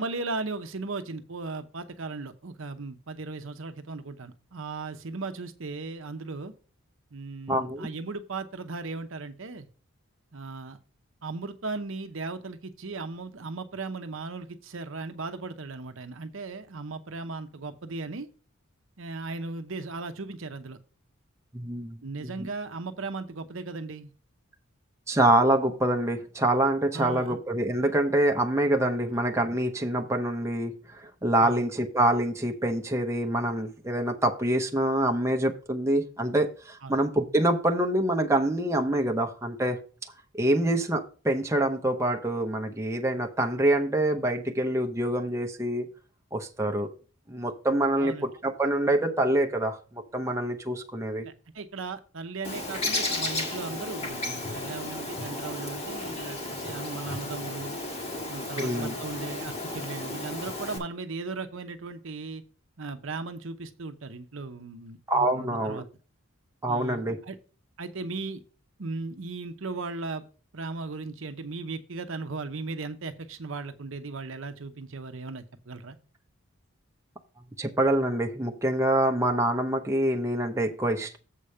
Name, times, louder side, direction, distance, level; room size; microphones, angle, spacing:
voice 1, 0.0-6.5 7.1-9.7 10.3-10.8 11.2-18.3 19.0-20.8 22.0-24.1 26.9-27.3 31.4-31.6 36.8-37.0 46.7-46.8 48.0-48.3 51.2-56.4 56.6-57.8 58.3-62.4 62.8-65.8 66.7-67.4 67.8-68.4 68.8-70.2 70.5-76.0, right 3 dB, 65° right, 0.8 m, -37 dB
voice 2, 7.5-7.9 21.5-22.0 22.2-22.5 25.1-39.8 40.3-45.9 46.3-46.9 47.3-48.1 48.4-51.3 58.6-59.0 65.1-65.8 66.6-67.2 77.6-81.2, right 1 dB, 15° right, 0.8 m, -26 dB
Bird, 52.4-60.8, left 2 dB, 30° left, 1.6 m, -34 dB
7.5 x 5.0 x 5.5 m
head